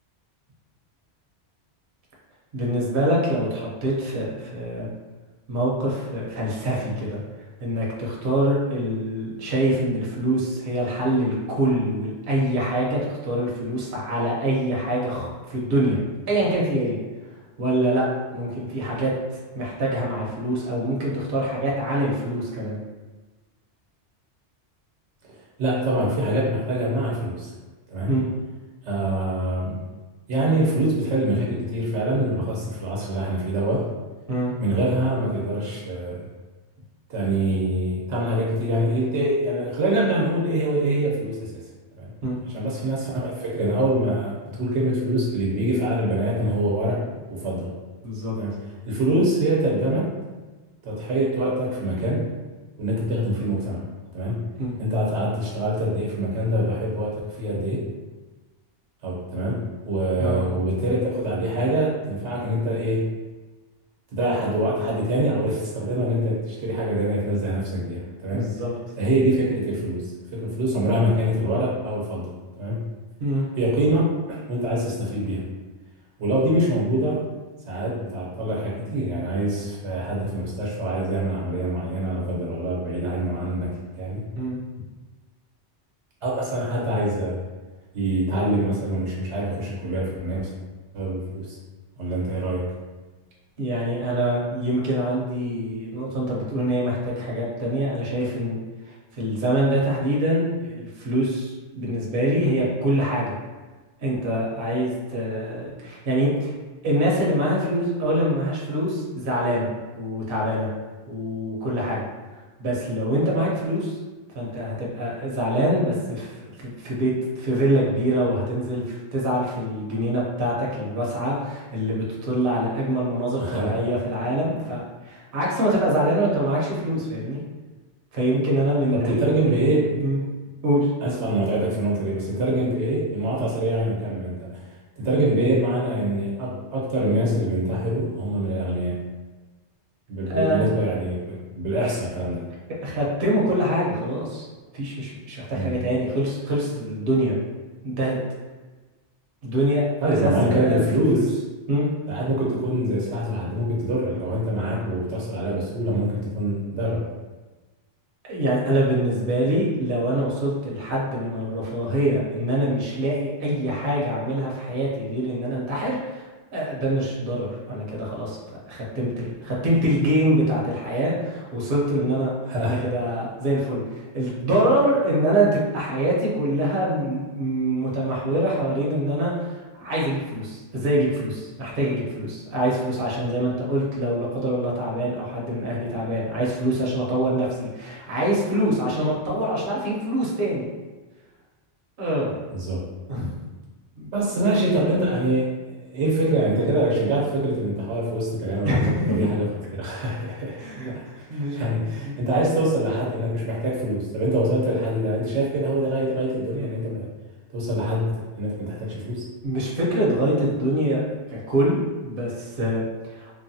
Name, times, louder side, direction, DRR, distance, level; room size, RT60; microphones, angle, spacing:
voice 1, 2.5-4.9 5.5-7.2 7.6-16.0 16.3-17.0 17.6-19.1 19.5-22.8 28.1-28.3 34.3-34.5 42.2-42.4 48.0-48.3 54.6-54.8 60.2-60.4 68.3-68.7 73.2-73.5 84.3-84.6 93.6-98.6 99.2-103.4 104.0-106.5 106.8-109.7 109.9-110.7 111.1-112.0 112.6-113.9 114.3-127.4 128.1-129.7 130.0-130.2 130.6-130.9 140.3-140.7 142.8-144.5 144.7-147.4 147.8-148.2 149.4-149.9 150.2-150.8 151.1-151.3 151.7-151.9 158.3-166.2 166.5-168.4 168.7-172.3 172.8-179.5 179.8-190.7 192.0-192.4 193.1-193.3 194.0-194.1 198.6-199.3 200.6-202.2 209.4-212.8 213.2-213.3, right 1 dB, 55° right, -5 dB, 0.8 m, -24 dB
voice 2, 25.6-27.5 27.9-28.1 28.8-29.8 30.3-33.9 34.6-36.3 37.1-41.6 42.0-42.1 42.5-47.0 47.3-47.7 48.4-48.6 48.9-50.1 50.8-52.3 52.8-53.8 54.1-54.4 54.8-57.8 59.0-59.6 59.8-63.1 64.1-68.5 69.0-72.8 73.6-74.0 74.3-75.4 76.2-77.2 77.7-84.2 86.2-87.4 87.9-90.5 90.9-91.6 92.0-92.6 123.4-123.7 128.9-129.9 131.0-134.6 135.0-139.0 140.1-142.5 145.5-145.7 150.0-151.3 152.1-157.0 172.5-172.8 192.5-192.8 194.1-200.6 200.9-207.1 207.5-209.2, right 1 dB, 75° right, -4 dB, 1.0 m, -24 dB
3.1 x 2.2 x 2.6 m, 1.2 s
omnidirectional pair, 1.2 m